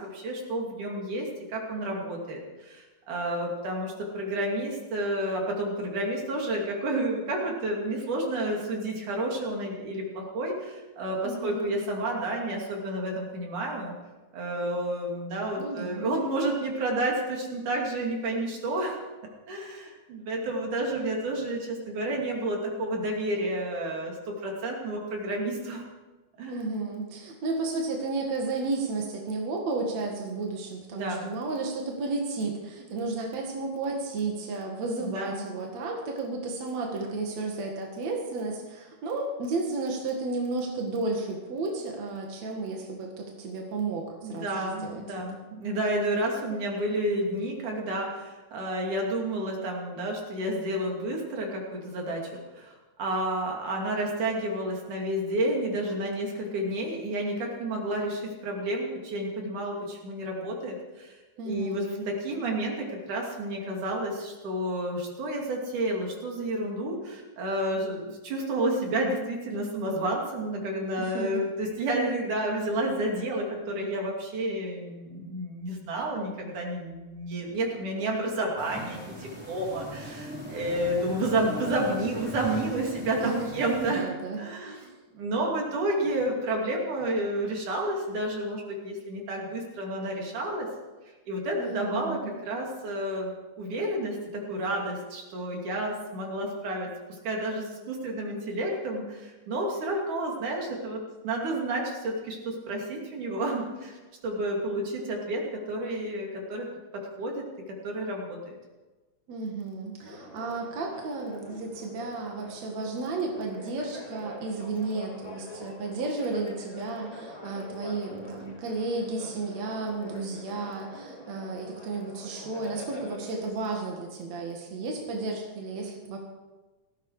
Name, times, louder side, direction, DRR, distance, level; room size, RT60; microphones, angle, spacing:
voice 1, 0.0-13.9 14.3-19.0 19.5-25.8 26.4-26.6 30.9-31.3 35.0-35.5 44.2-61.2 61.4-84.1 84.4-84.8 85.1-90.7 91.3-104.0 104.2-107.5 107.8-108.6, right 1 dB, 85° right, 0 dB, 4.3 m, -30 dB
voice 2, 11.2-11.7 15.6-16.1 26.5-45.0 45.3-45.4 61.4-62.1 71.0-71.4 83.2-84.9 91.6-92.4 109.3-126.2, right 3 dB, 65° right, 0 dB, 3.1 m, -33 dB
sound 1, 78.6-83.9, equal, 5° right, 4.3 m, -39 dB
sound 2, 110.0-123.5, left 1 dB, 15° left, 2.5 m, -45 dB
18.0 x 15.5 x 4.9 m, 1.2 s
omnidirectional pair, 3.5 m